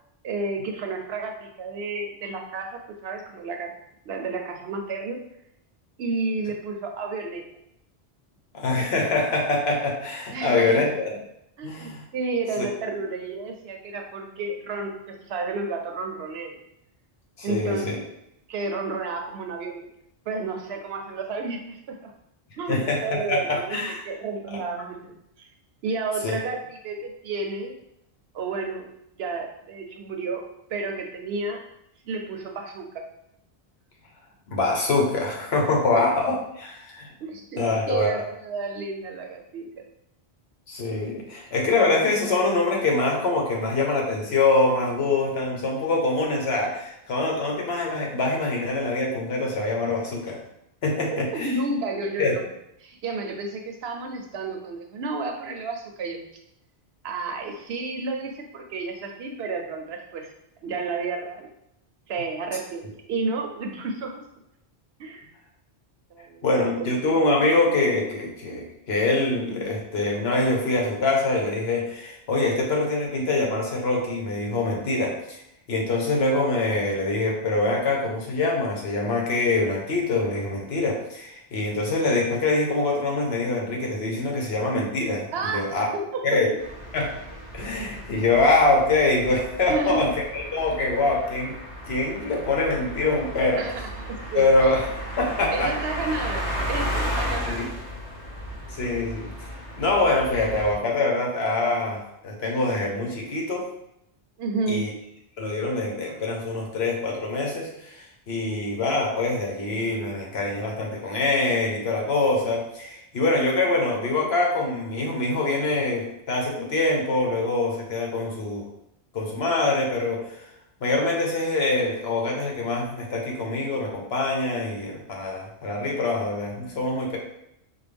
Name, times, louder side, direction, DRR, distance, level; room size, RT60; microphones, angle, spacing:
voice 1, 0.2-3.7 4.1-5.2 6.0-7.4 10.3-10.9 11.6-16.6 17.4-17.9 18.5-19.9 20.3-22.1 22.6-25.5 25.8-27.8 28.3-30.4 30.7-31.6 32.0-33.1 35.9-36.1 37.2-39.9 51.1-52.4 52.8-56.2 57.0-60.3 60.6-61.5 62.1-64.2 65.0-65.3 66.1-66.5 66.8-66.9 85.3-86.4 89.7-90.1 93.6-94.4 95.5-97.7 98.5-98.6 104.4-104.9, right 3 dB, 75° right, 3 dB, 0.9 m, -31 dB
voice 2, 8.5-11.2 11.6-12.0 12.6-12.7 17.4-18.0 22.7-23.0 23.3-24.0 26.2-26.4 34.5-37.1 37.6-38.2 40.7-50.4 50.8-51.6 52.2-52.3 66.4-75.4 75.7-85.9 86.2-86.5 86.9-87.1 87.5-91.6 91.9-93.6 94.3-94.9 95.2-95.7 97.4-97.7 98.7-99.3 99.8-103.7 104.7-104.9 105.4-118.7 119.1-120.5 120.8-127.2, left 2 dB, 70° left, -1 dB, 1.1 m, -24 dB
sound 1, 86.6-100.7, equal, 40° left, 1.1 m, -34 dB
5.5 x 2.2 x 3.4 m, 0.79 s
omnidirectional pair, 1.1 m